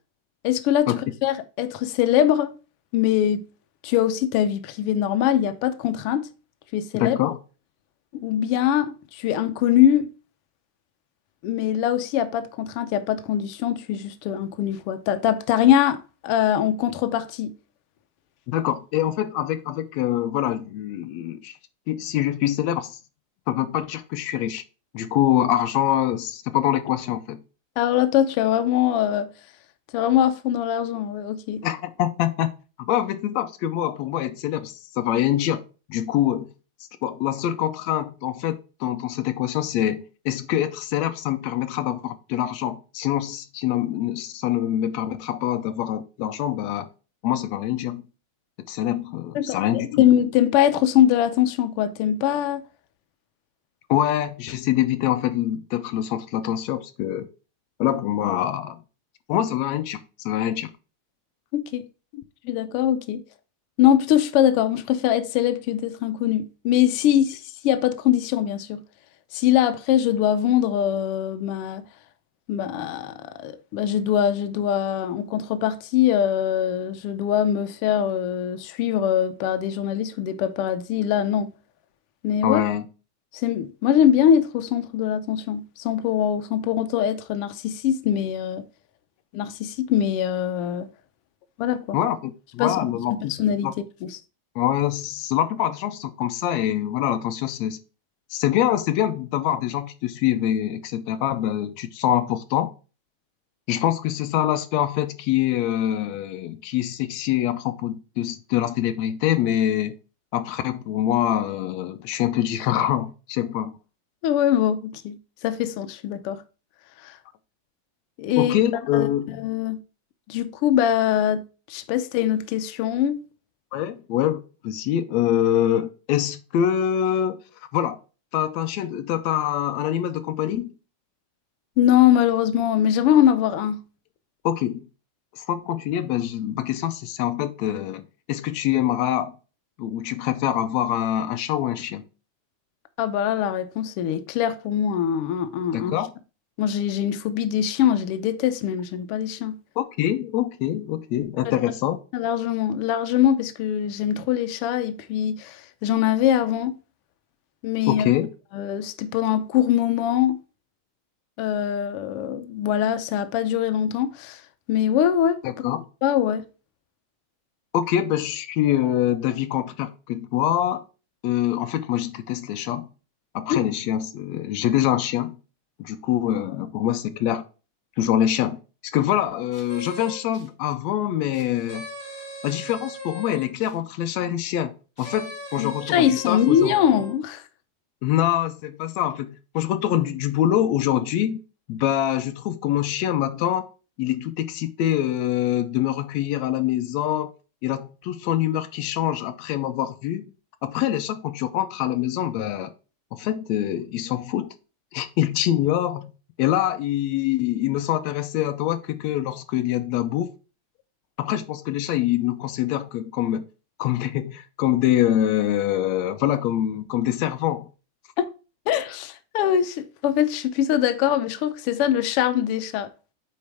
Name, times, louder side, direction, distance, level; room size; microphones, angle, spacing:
voice 1, 0.4-0.9 1.2-2.5 2.9-3.4 3.8-6.3 6.7-7.2 8.2-10.1 11.4-17.5 27.8-29.3 29.9-31.6 49.3-52.6 61.5-61.8 62.5-63.2 63.8-68.8 69.3-71.9 72.5-81.5 82.2-82.6 83.3-88.7 89.3-90.9 91.6-92.0 92.6-92.8 93.3-93.7 94.0-94.2 114.2-115.2 115.4-116.4 117.0-117.2 118.2-118.5 118.9-119.8 120.3-123.2 131.8-133.8 143.0-145.9 146.6-149.6 151.4-151.6 152.1-156.7 157.6-158.1 158.5-160.4 161.4-164.4 164.7-165.4 166.0-166.4 173.5-173.6 185.6-187.4 218.2-218.3 218.7-222.9, left 10 dB, 90° left, 1.2 m, -22 dB
voice 2, 6.9-7.4 18.5-21.5 21.9-23.0 23.5-24.6 24.9-27.4 31.6-32.5 32.8-35.6 35.9-36.5 37.0-46.9 47.2-48.1 48.7-50.1 53.9-57.3 57.8-58.8 59.3-60.7 62.1-62.2 82.4-82.9 91.9-93.3 93.6-93.7 94.6-97.8 98.3-102.7 103.7-110.0 110.3-113.7 118.4-119.3 123.7-127.4 127.7-128.0 128.3-130.7 134.5-134.9 135.4-139.4 139.8-142.1 145.7-146.1 149.8-152.0 157.9-158.3 165.4-165.9 167.7-170.8 171.2-172.9 173.4-175.4 175.8-177.4 178.0-178.6 178.8-181.9 182.4-186.8 188.0-191.4 191.7-193.7 194.0-197.3 197.6-200.3 200.6-202.7 203.1-204.5 204.9-206.1 206.4-210.3 211.2-213.4 213.8-217.7, left 12 dB, 75° left, 1.8 m, -24 dB
sound 1, 179.5-180.5 181.3-183.7 185.0-187.2, left 2 dB, 20° left, 2.9 m, -39 dB
8.4 x 4.5 x 3.4 m
omnidirectional pair, 3.5 m